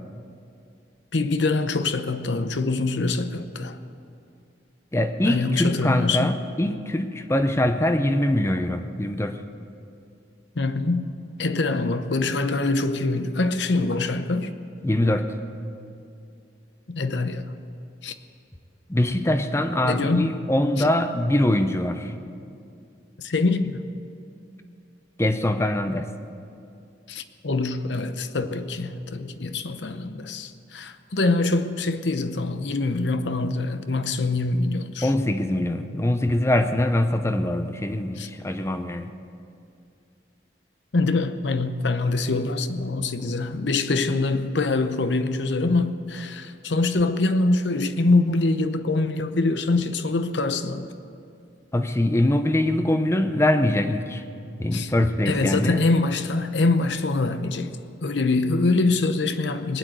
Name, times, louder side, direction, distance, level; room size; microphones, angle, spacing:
voice 1, 1.1-3.8 5.2-6.3 10.6-11.1 11.4-14.5 16.9-17.4 18.0-18.1 19.8-20.3 20.8-20.9 23.2-23.8 27.1-35.1 38.2-38.3 40.9-50.9 54.7-54.9 55.3-59.8, left 3 dB, 75° left, 0.8 m, -24 dB
voice 2, 4.9-9.4 14.8-15.3 18.9-22.1 25.2-26.1 35.0-39.1 51.7-54.2 54.6-55.9, left 1 dB, 15° left, 0.6 m, -23 dB
20.0 x 8.9 x 7.9 m
head